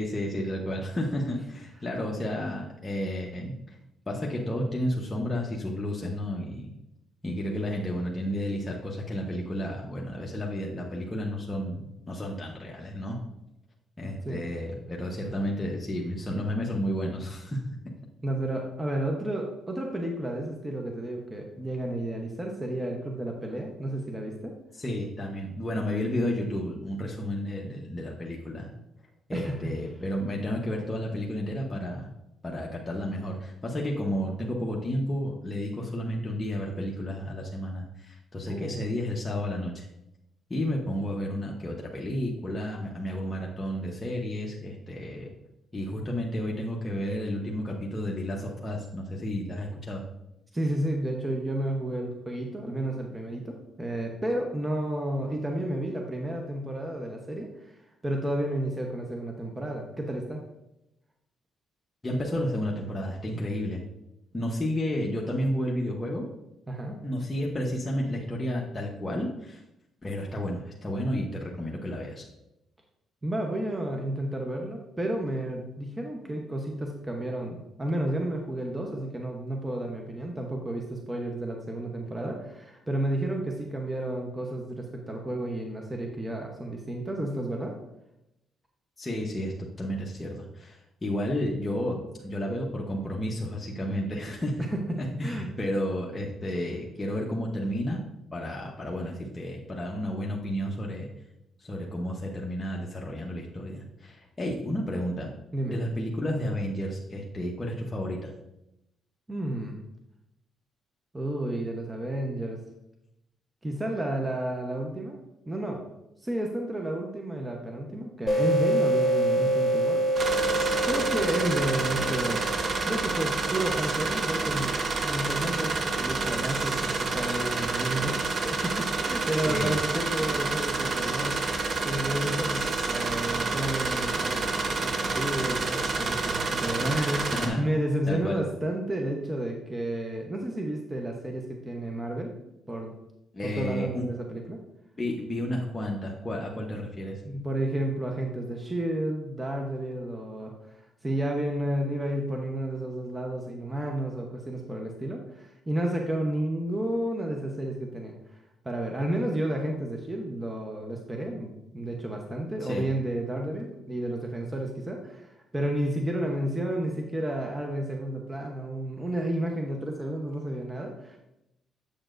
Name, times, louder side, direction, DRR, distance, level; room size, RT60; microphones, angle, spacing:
voice 1, 0.0-3.8 4.1-6.7 7.2-13.2 14.0-17.6 24.7-28.7 29.3-32.1 32.4-39.9 40.5-45.3 45.7-50.0 62.0-63.8 64.3-66.2 67.0-69.6 70.0-72.2 89.0-94.6 95.0-98.0 98.3-101.1 101.6-105.3 105.7-108.3 129.4-129.7 136.8-137.6 138.1-138.4 143.3-144.0 145.0-147.2 162.6-162.8, equal, 20° left, -2 dB, 1.0 m, -32 dB
voice 2, 18.2-24.5 29.3-29.7 38.5-38.8 50.5-57.7 58.0-60.4 66.7-67.0 73.2-87.7 94.6-94.8 95.2-95.5 105.5-105.8 109.3-109.8 111.1-112.6 113.6-115.2 115.5-115.8 116.2-120.4 120.9-122.4 122.9-124.8 125.0-142.3 142.7-142.9 143.4-144.6 147.2-158.1 158.6-171.2, right 1 dB, 15° right, 1 dB, 0.9 m, -31 dB
sound 1, 118.3-123.6, right 1 dB, 5° left, 2.0 m, -26 dB
sound 2, 120.2-137.5, right 3 dB, 45° right, 1.0 m, -29 dB
7.5 x 7.0 x 2.6 m, 0.88 s
cardioid pair, 90°, 0 cm